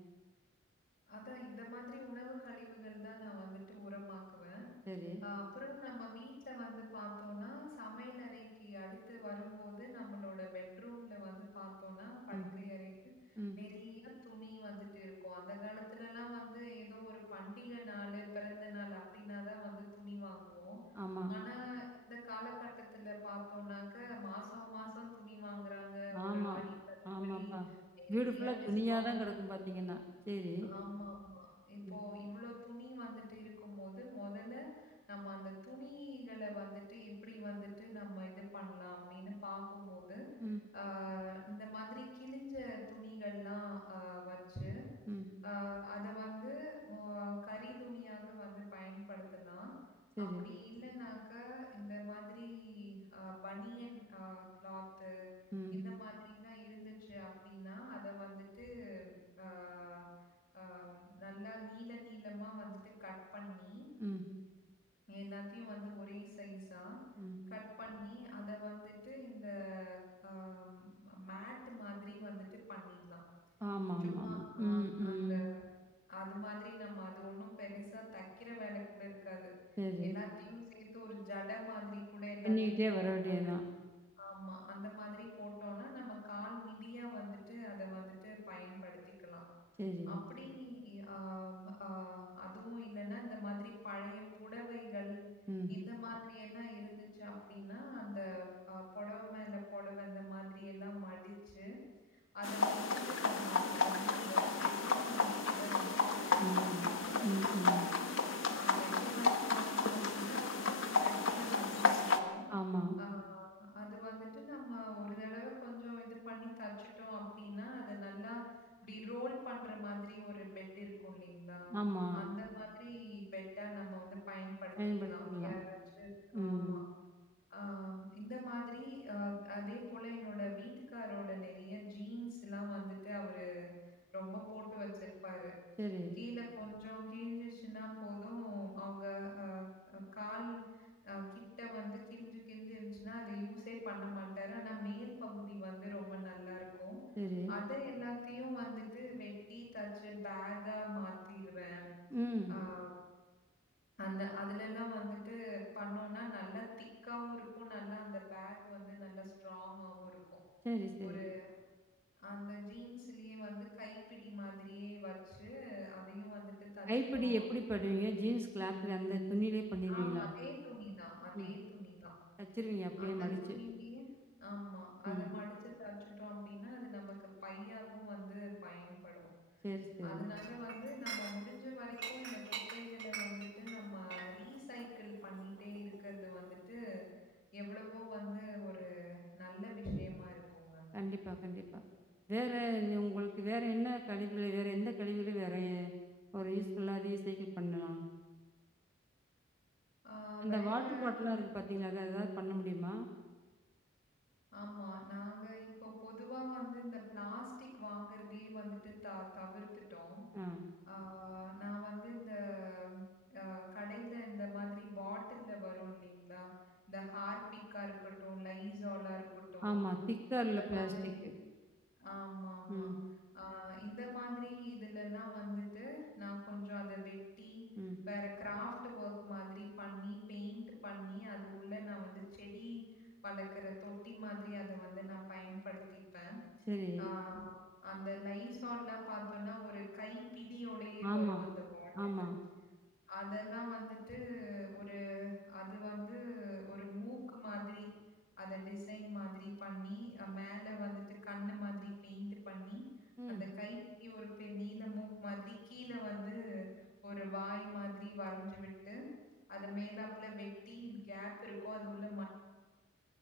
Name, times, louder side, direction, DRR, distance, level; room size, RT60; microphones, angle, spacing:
voice 1, 1.1-4.7 5.2-13.0 13.5-20.8 21.3-26.9 27.2-27.5 28.0-29.3 30.6-40.3 40.7-44.8 45.4-49.7 50.2-55.3 55.7-60.1 60.5-63.9 65.1-67.0 67.5-73.2 74.0-75.7 76.1-79.5 80.0-83.0 84.2-89.4 90.1-95.2 95.7-101.8 102.3-106.7 107.0-107.1 108.0-112.4 113.0-118.4 118.8-121.7 122.1-126.8 127.5-133.7 134.1-135.5 136.2-147.0 147.5-151.9 152.5-152.9 154.0-160.4 161.0-161.5 162.2-166.9 167.1-167.5 167.9-168.0 169.9-172.1 173.0-174.1 174.4-179.3 180.0-187.0 187.5-190.9 200.0-201.4 204.5-210.3 210.9-213.0 213.3-216.5 216.9-219.8 220.4-221.2 222.0-222.9 223.3-227.6 228.1-236.4 237.0-242.3 243.1-247.9 248.4-252.8 253.3-256.7 257.0-259.1 259.5-262.2, left 1 dB, 45° left, -3 dB, 4.9 m, -46 dB
voice 2, 4.9-5.2 12.3-12.5 13.4-13.6 20.9-21.4 26.1-26.6 27.0-27.7 28.1-30.7 31.8-32.0 40.4-40.6 45.1-45.3 50.2-50.5 55.5-55.8 64.0-64.2 67.2-67.4 73.6-75.4 79.8-80.2 82.4-83.6 89.8-90.2 95.5-95.7 106.4-106.9 107.2-107.9 112.5-113.0 121.7-122.3 124.8-125.6 126.3-126.8 135.8-136.2 147.2-147.6 152.1-152.6 160.6-161.3 166.9-170.3 171.3-171.5 172.4-173.6 175.1-175.3 179.6-180.3 190.9-191.8 192.3-195.9 196.3-198.0 200.4-203.1 210.3-210.7 219.6-221.3 222.7-223.0 227.8-228.0 236.7-237.1 241.0-241.5 242.0-242.4 253.2-253.4, equal, 10° right, 4 dB, 2.5 m, -38 dB
sound 1, 102.4-112.2, left 4 dB, 85° left, 1.8 m, -33 dB
Chink clink, 180.4-181.6 182.0-186.6 186.9-187.1, right 7 dB, 60° right, 1.9 m, -47 dB
25.0 x 12.0 x 9.0 m, 1.3 s
head